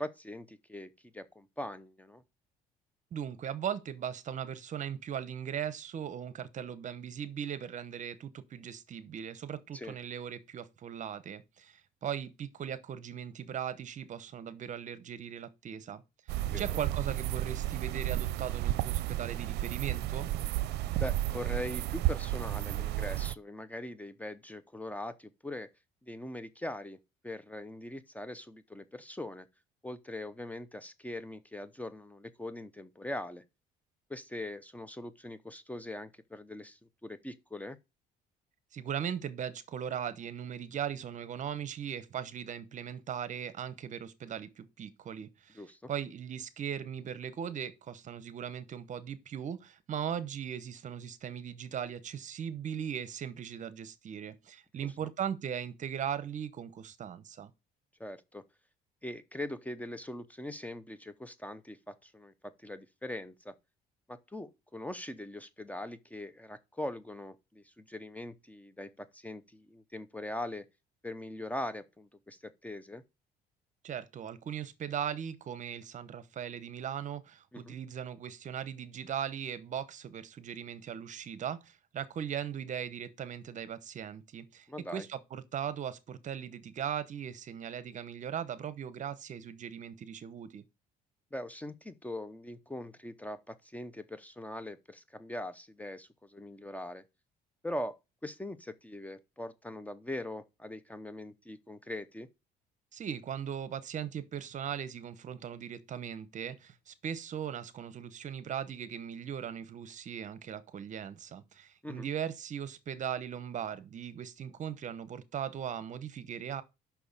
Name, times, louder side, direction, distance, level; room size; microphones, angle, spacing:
voice 1, 0.0-2.2 9.7-10.0 16.4-16.8 21.0-25.7 26.0-27.0 27.2-29.5 29.8-33.4 34.1-37.8 45.5-45.9 54.8-54.9 58.0-58.4 59.0-63.5 64.1-70.7 71.0-73.0 77.5-77.8 84.7-85.0 91.3-97.0 97.6-102.3 111.8-112.1, left 1 dB, 10° left, 0.7 m, -41 dB
voice 2, 3.1-16.0 16.3-20.3 38.7-45.6 45.9-57.5 73.8-90.6 102.9-116.6, right 8 dB, 45° right, 0.9 m, -39 dB
sound 1, 16.3-23.3, right 15 dB, 75° right, 0.6 m, -32 dB
6.2 x 5.8 x 7.2 m
cardioid pair, 110°, 17 cm